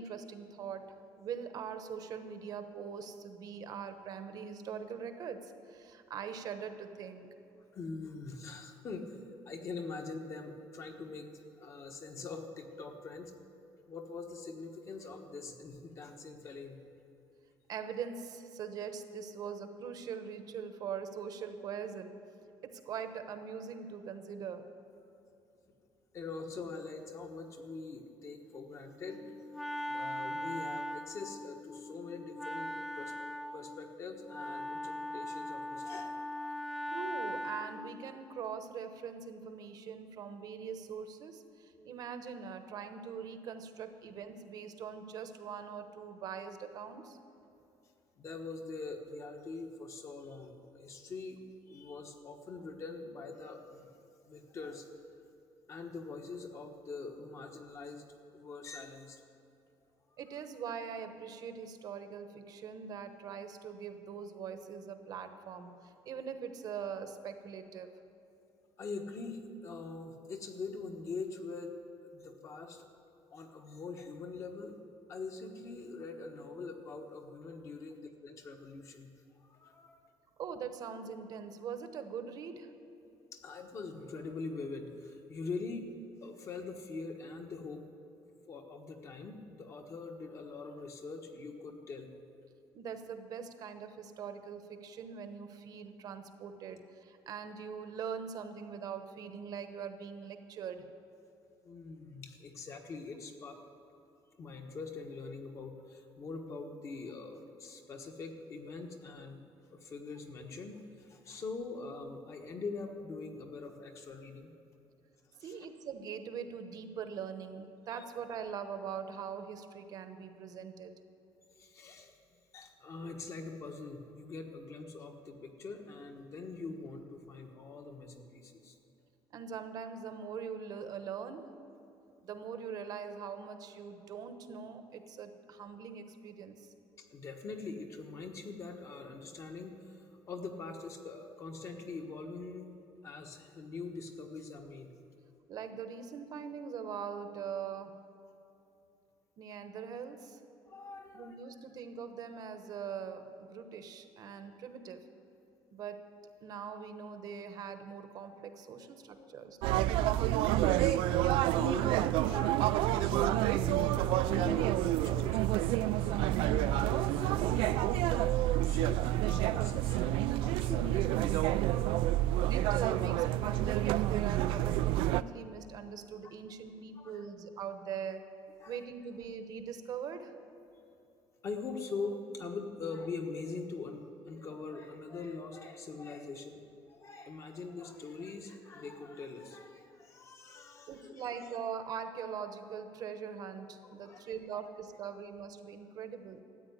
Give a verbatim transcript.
Interesting thought. Will our social media posts be our primary historical records? I shudder to think. I can imagine them trying to make uh, sense of TikTok trends. What was the significance of this dancing feeling? Evidence suggests this was a crucial ritual for social cohesion. It's quite amusing to consider. It also highlights how much we take for granted. Uh, we have access uh, to so many different pers- perspectives and interpretations of history. True, and we can cross reference information from various sources. Imagine uh, trying to reconstruct events based on just one or two biased accounts. That was the reality for so long. History was often written by the victors, and the voices of the marginalized were silenced. It is why I appreciate historical fiction that tries to give those voices a platform, even if it's uh, speculative. I agree. Uh, it's a way to engage with the past on a more human level. I recently read a novel about a woman during the French Revolution. Oh, that sounds intense. Was it a good read? Uh, it was incredibly vivid. You really uh, felt the fear and the hope for, of the time. The author did a lot of research, you could tell. That's the best kind of historical fiction when you feel transported and you learn something without feeling like you are being lectured. Exactly, it sparked my interest in learning about more about the uh, specific events and figures mentioned. So um, I ended up doing a bit of extra reading. See, it's a gateway to deeper learning. That's what I love about how history can be presented. Uh, it's like a puzzle. You get a glimpse of the picture, and then you want to find all the missing pieces. And sometimes the more you le- uh, learn, the more you realize how much you don't know. It's a humbling experience. Definitely, it reminds you that our understanding of the past is co- constantly evolving as new discoveries are made. Like the recent findings about uh, Neanderthals, we used to think of them as uh, brutish and primitive, but now we know they had more complex social structures. Com você emocionalmente. It uh, makes me wonder if there are completely misunderstood ancient peoples out there waiting to be rediscovered. I hope so. I would uh, be amazing to un- uncover another lost civilization. Imagine the stories they could tell us. It's like a archaeological treasure hunt. The thrill of discovery must be incredible.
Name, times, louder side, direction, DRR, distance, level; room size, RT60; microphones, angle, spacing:
voice 1, 0.0-7.3 17.7-22.2 22.6-24.7 36.9-47.2 60.2-67.9 80.4-82.7 92.7-100.9 115.4-120.9 129.3-131.5 132.2-136.7 145.5-148.0 149.4-150.4 151.1-155.0 155.7-156.1 156.4-159.6 172.5-178.3 178.7-180.4 190.9-196.4, right 7 dB, 45° right, 8 dB, 1.0 m, -42 dB
voice 2, 7.7-9.1 9.4-11.3 11.5-13.3 13.9-16.8 26.1-29.2 29.9-33.1 33.5-36.5 48.2-51.4 51.7-53.9 54.2-54.8 55.7-58.0 58.3-59.2 60.1-60.2 68.8-71.7 72.0-72.9 73.3-74.7 75.1-79.1 79.4-80.0 83.3-85.9 86.2-87.8 88.5-92.1 101.6-103.6 104.4-109.4 109.7-114.5 115.4-115.6 117.9-118.0 121.6-122.1 122.5-128.8 137.0-142.7 143.0-144.9 150.7-151.4 158.8-158.9 159.2-159.3 159.9-165.4 166.0-168.4 168.7-172.5 176.2-176.3 177.0-177.2 178.6-178.8 181.4-186.6 186.9-191.4 193.8-194.6 196.0-196.1, left 4 dB, 35° left, 4 dB, 1.3 m, -43 dB
Wind instrument woodwind instrument, 29.0-38.1, left 1 dB, ahead, 0.4 m, -40 dB
sound 1, 159.6-175.2, right 14 dB, 85° right, 0.4 m, -29 dB
14.0 x 8.8 x 9.6 m, 2.8 s
cardioid pair, 175°, 9 cm